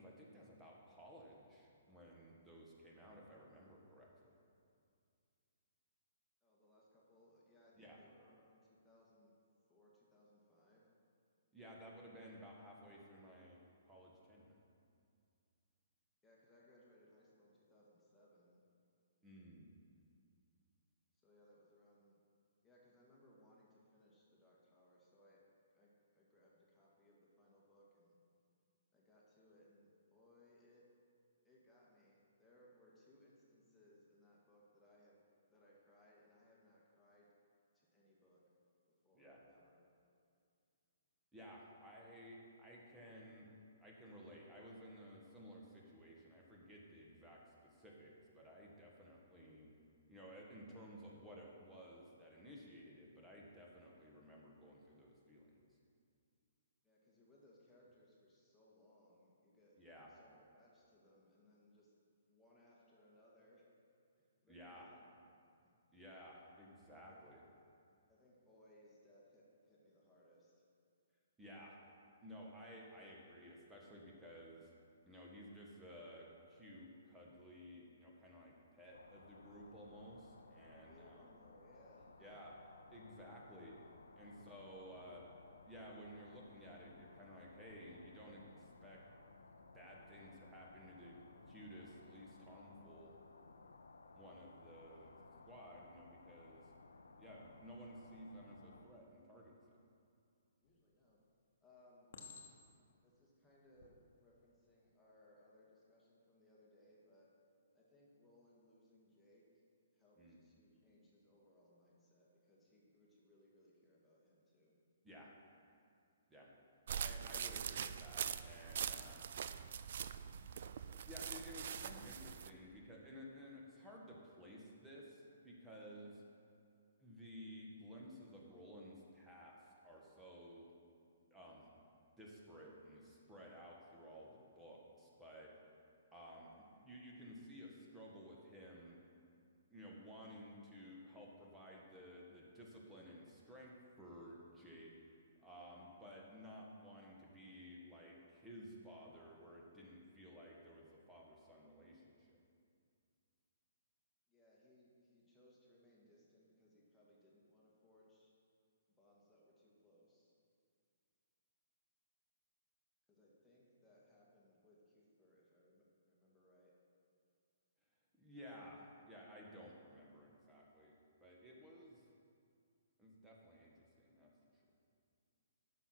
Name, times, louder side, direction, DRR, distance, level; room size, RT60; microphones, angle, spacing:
voice 1, 0.0-4.3 7.8-8.0 11.5-14.6 19.2-19.7 39.1-39.4 41.3-43.5 43.8-47.4 47.7-49.7 50.1-55.6 59.8-60.1 64.5-64.9 65.9-67.4 71.4-71.8 72.2-74.7 75.1-81.2 82.2-82.5 82.9-83.7 84.1-85.2 85.6-89.0 89.7-91.2 91.5-93.1 94.1-95.2 95.4-96.7 97.2-99.8 110.2-110.4 115.0-115.3 116.3-116.5 116.9-119.2 121.1-126.2 127.0-130.7 131.3-131.7 132.2-135.5 136.1-139.0 139.7-144.9 145.4-152.4 168.1-170.9 171.2-172.0 173.0-174.3, equal, 10° right, -3 dB, 1.5 m, -55 dB
voice 2, 6.4-9.3 9.7-10.9 16.2-18.6 21.2-22.2 22.6-25.4 25.7-28.2 28.9-30.8 31.4-35.2 35.5-37.3 37.7-38.4 39.0-39.9 43.1-43.2 43.4-43.5 56.8-59.7 60.1-61.9 62.3-63.7 64.4-65.1 67.0-67.3 68.1-70.6 80.7-82.4 84.4-84.5 100.6-101.2 101.6-102.1 103.0-107.3 107.7-109.4 109.9-114.8 136.3-136.6 154.3-158.3 158.9-160.3 163.1-166.7, left 1 dB, 10° left, -6 dB, 1.9 m, -68 dB
sound 1, 78.9-98.9, left 3 dB, 85° left, 0.5 m, -61 dB
Chink clink, 100.6-101.1 102.1-102.9 103.6-103.9, left 5 dB, 65° left, 1.0 m, -55 dB
sound 2, 116.9-122.5, right 8 dB, 60° right, 0.3 m, -43 dB
9.8 x 6.5 x 4.5 m, 2.3 s
hypercardioid pair, 135°, 0 cm